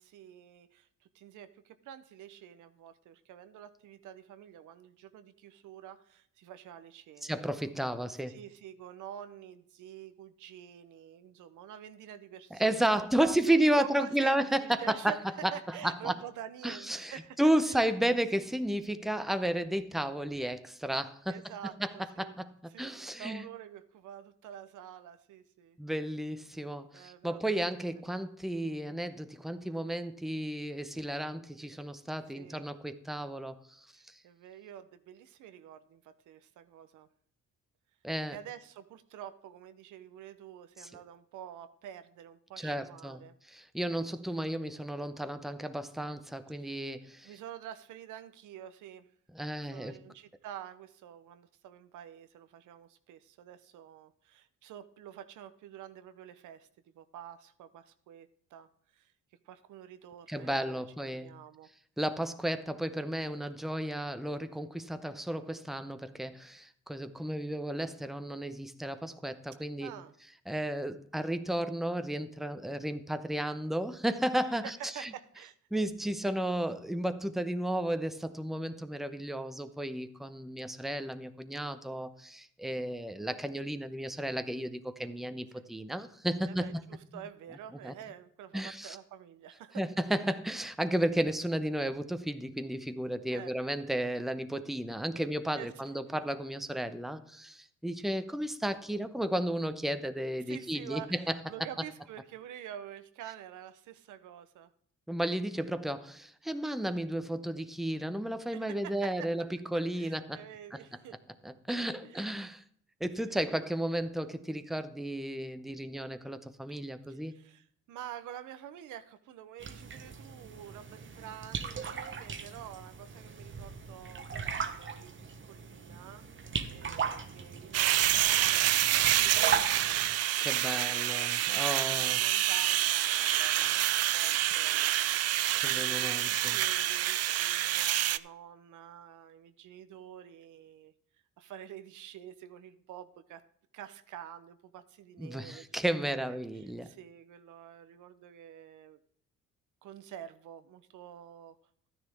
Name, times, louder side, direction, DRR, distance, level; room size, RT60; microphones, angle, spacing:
voice 1, 0.0-7.4 8.3-13.4 13.7-15.2 15.5-17.4 17.7-17.8 21.3-22.4 22.7-25.8 26.9-27.8 32.4-32.7 33.9-37.1 38.3-43.4 46.6-46.9 47.2-49.1 49.7-59.1 59.5-61.7 69.8-70.1 74.4-75.5 85.6-85.7 86.4-89.8 93.3-93.6 95.5-95.7 100.5-104.7 108.5-109.3 109.9-111.2 112.0-112.3 113.2-113.6 116.7-116.8 117.1-125.1 125.4-126.2 126.7-130.0 130.6-131.5 131.9-135.0 135.2-140.9 141.4-143.4 143.7-145.7 146.2-149.0 149.8-151.6, right 10 dB, 85° right, 11 dB, 0.8 m, -48 dB
voice 2, 7.2-8.4 12.5-15.2 15.4-16.1 16.6-21.4 21.8-21.9 22.2-23.4 25.8-34.1 38.0-38.4 40.9-41.0 42.6-47.3 49.3-50.0 60.3-61.3 62.0-69.9 70.5-75.1 75.7-86.8 87.8-87.9 88.5-89.0 89.8-101.4 105.1-110.4 110.7-110.8 111.4-112.6 113.0-117.4 130.4-132.2 135.5-136.6 145.2-146.9, right 1 dB, ahead, 10 dB, 0.8 m, -33 dB
sound 1, 119.6-130.1, right 6 dB, 40° right, 1.1 m, -38 dB
sound 2, 127.7-138.2, right 13 dB, 55° right, 0.4 m, -27 dB
12.5 x 9.8 x 3.5 m, 0.62 s
cardioid pair, 90°, 30 cm